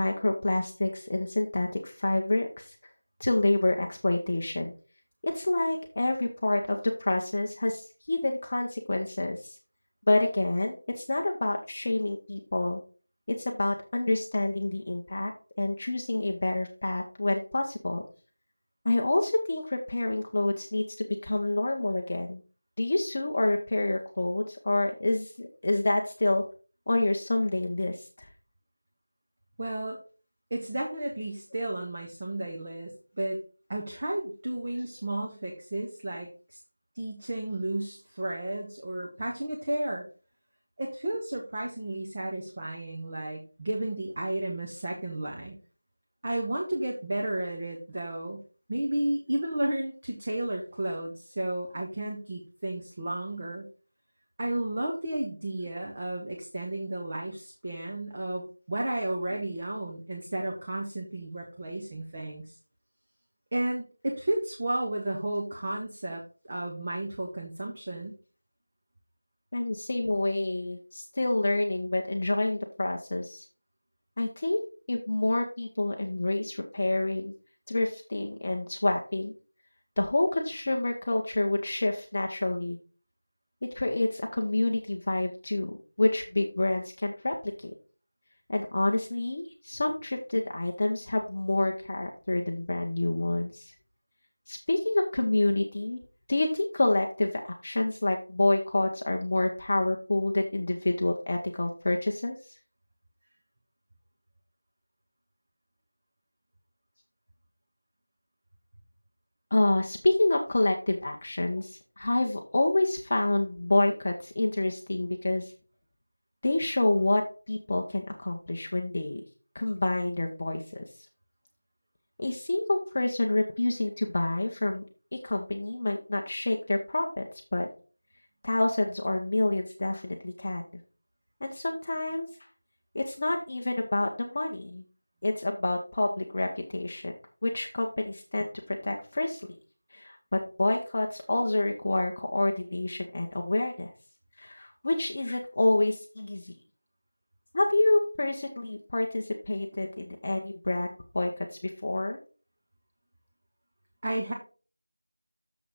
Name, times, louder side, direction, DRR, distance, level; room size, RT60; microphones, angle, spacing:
voice 1, 0.0-2.7 3.2-4.7 5.2-9.6 10.1-12.8 13.3-15.3 15.6-18.0 18.8-22.4 22.8-26.4 26.9-28.3 69.5-73.5 74.2-77.3 77.7-79.3 80.0-82.8 83.7-85.7 86.0-87.7 88.5-93.7 94.5-96.0 96.3-102.4 109.5-115.5 116.4-119.2 119.5-120.8 122.2-124.8 125.1-127.3 127.5-127.7 128.4-130.6 131.4-132.3 132.9-134.8 135.2-137.1 137.4-139.4 139.9-143.9 144.4-146.5 147.5-151.3 151.6-152.2, left 2 dB, 25° left, 2 dB, 0.7 m, -28 dB
voice 2, 29.6-30.0 30.5-33.4 33.7-36.6 36.9-40.1 40.8-45.6 46.2-48.4 48.7-53.6 54.4-62.6 63.5-68.2 154.0-154.3, right 1 dB, 20° right, 0 dB, 1.0 m, -33 dB
7.0 x 6.6 x 4.8 m, 0.36 s
figure-of-eight pair, 180°, 0 cm